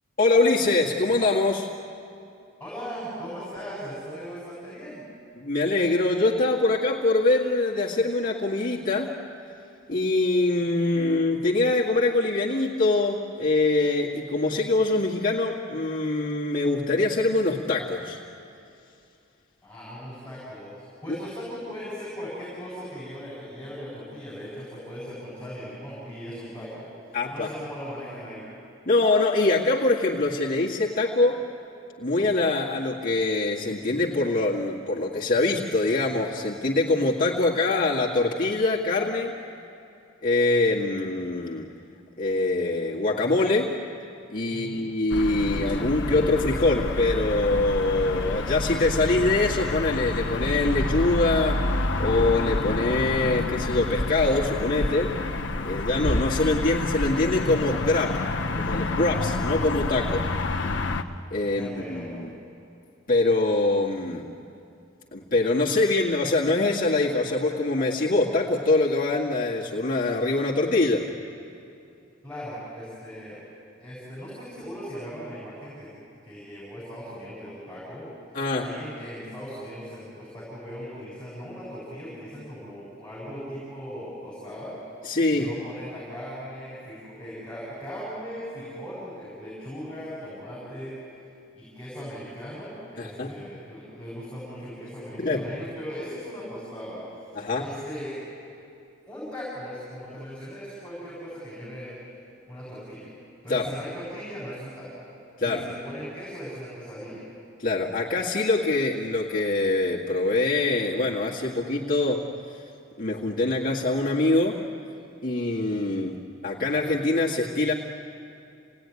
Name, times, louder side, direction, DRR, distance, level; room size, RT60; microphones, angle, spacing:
voice 1, 0.2-1.7 5.4-9.2 9.9-18.2 27.1-27.5 28.9-31.4 32.0-39.3 40.2-41.7 42.2-43.8 44.3-55.2 55.6-58.3 58.5-60.3 61.3-62.3 63.1-64.3 65.1-71.1 78.3-78.7 85.0-85.5 93.0-93.3 95.2-95.4 97.4-97.7 103.5-103.7 105.4-105.6 107.6-112.6 113.0-114.6 115.2-116.2 116.4-117.7, left 2 dB, 45° left, -4 dB, 2.0 m, -24 dB
voice 2, 2.6-5.0 19.6-28.4 44.5-44.8 61.4-62.2 72.2-73.4 73.8-75.9 76.2-78.1 78.5-84.7 85.3-90.9 91.5-98.2 99.1-101.9 102.5-103.1 103.4-105.0 105.4-107.2, equal, 5° left, -9 dB, 7.9 m, -38 dB
sound 1, 45.1-61.0, left 2 dB, 60° left, 1.2 m, -28 dB
28.5 x 19.5 x 9.8 m, 2.5 s
head